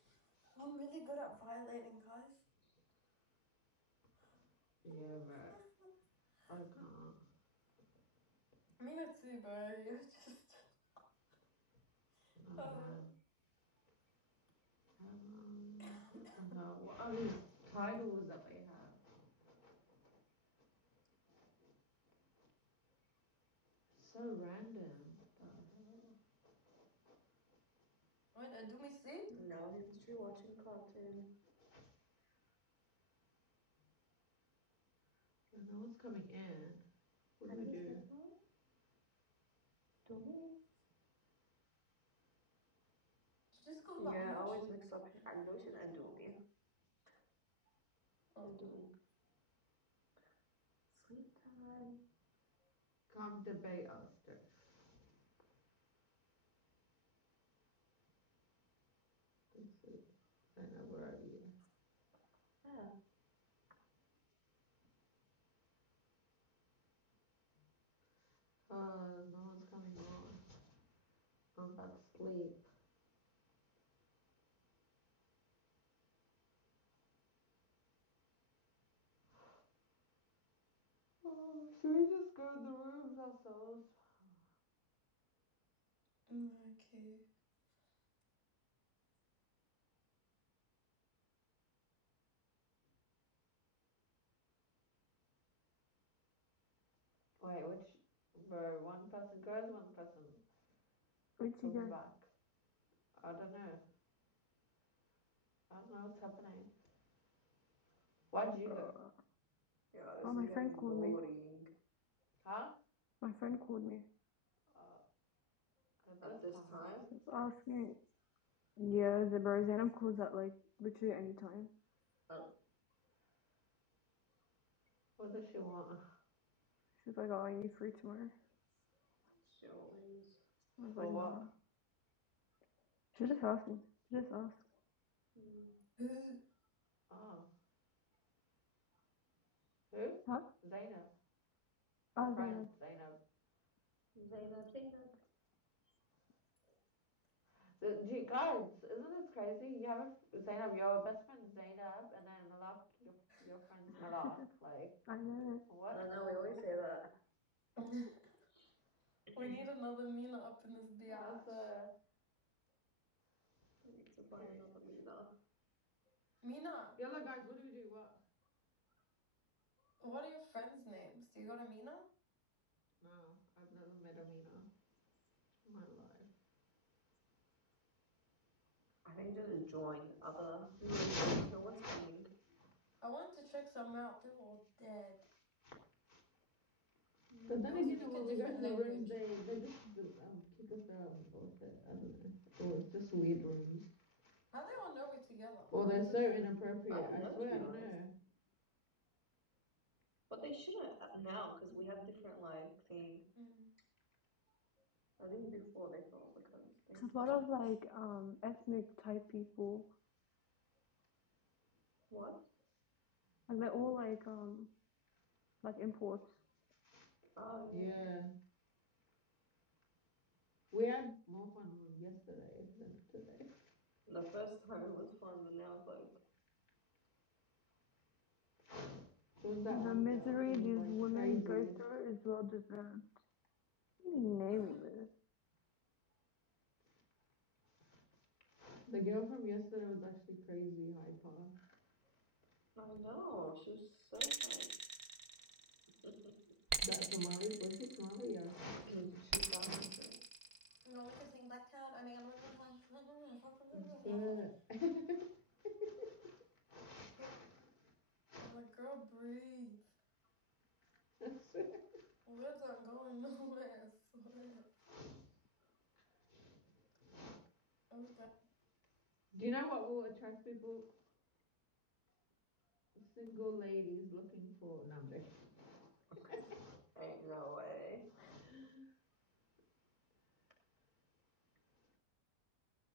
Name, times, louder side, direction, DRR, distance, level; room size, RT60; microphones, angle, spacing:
voice 1, 0.0-2.4 4.2-4.4 4.9-5.9 6.4-6.8 8.8-10.6 12.1-13.1 15.8-16.4 28.3-29.2 43.5-44.5 48.3-48.5 86.3-87.2 136.0-136.4 153.3-153.7 157.8-158.4 159.3-161.7 166.4-167.0 170.0-172.0 183.0-185.2 187.7-187.8 188.1-189.0 194.5-196.0 196.3-196.4 203.3-203.7 234.5-234.8 250.8-254.3 257.2-257.3 258.4-259.8 262.3-264.6 267.9-268.3, equal, 45° left, 1 dB, 6.5 m, -50 dB
voice 2, 4.8-5.6 6.5-7.1 12.4-13.1 15.0-19.7 21.3-21.7 24.0-26.1 26.4-27.1 31.7-31.9 35.5-36.8 37.4-38.0 53.1-55.0 59.5-60.0 60.6-61.5 68.7-70.6 71.6-72.7 79.3-79.6 81.2-83.8 84.2-84.4 97.4-98.0 98.3-100.4 101.6-102.1 103.2-103.8 105.7-106.7 108.3-108.9 112.4-112.7 114.7-115.0 116.0-116.8 125.2-126.2 130.8-131.4 137.1-137.5 139.9-140.2 140.6-141.1 142.2-143.1 147.5-153.1 153.4-154.9 155.7-156.0 161.1-161.9 164.4-164.6 167.0-168.1 173.0-174.7 175.6-176.2 180.8-182.0 182.6-182.7 185.6-185.7 186.1-186.2 187.4-190.4 190.7-193.9 194.2-194.3 195.7-198.2 216.8-217.1 217.7-218.3 220.7-223.7 228.6-229.1 229.4-231.8 237.9-238.0 238.6-241.7 246.8-248.8 249.1-249.9 251.1-251.3 252.4-252.5 253.7-256.4 256.7-257.5 258.3-258.5 261.2-262.1 264.3-265.3 266.3-266.6 267.0-267.4 268.0-268.2 269.3-270.9 273.2-275.9 276.3-276.8 278.3-278.9, left 1 dB, 60° left, 2 dB, 4.6 m, -45 dB
voice 3, 29.3-31.3 37.5-38.4 40.1-40.5 44.0-46.4 47.1-47.2 48.4-48.9 50.2-50.3 51.0-52.0 62.6-62.9 109.9-111.6 116.2-117.1 122.3-122.5 129.5-130.4 135.4-135.7 144.1-145.1 155.9-157.2 158.5-158.7 159.3-159.6 163.8-165.4 179.0-182.3 187.3-188.0 196.9-197.9 200.3-203.2 205.2-207.1 212.1-212.3 217.4-218.0 224.1-226.1 242.8-244.7 246.0-246.3 248.7-250.1 276.1-276.3 277.0-278.0, right 1 dB, 20° right, 2 dB, 3.5 m, -48 dB
voice 4, 101.4-101.9 108.8-109.1 110.2-111.2 113.2-114.0 117.1-117.9 118.8-120.5 120.8-121.7 127.1-128.3 130.8-131.5 133.1-133.8 134.1-134.6 140.3-140.4 142.2-142.7 153.9-154.5 155.1-155.6 206.9-209.8 213.5-214.7 215.6-216.2 229.7-233.0 234.0-235.1 278.2-278.3, left 9 dB, 85° left, 9 dB, 1.5 m, -40 dB
sound 1, 244.2-245.8 246.7-248.4 249.3-250.9, right 4 dB, 35° right, 1.8 m, -41 dB
18.0 x 17.0 x 2.6 m, 0.35 s
omnidirectional pair, 1.7 m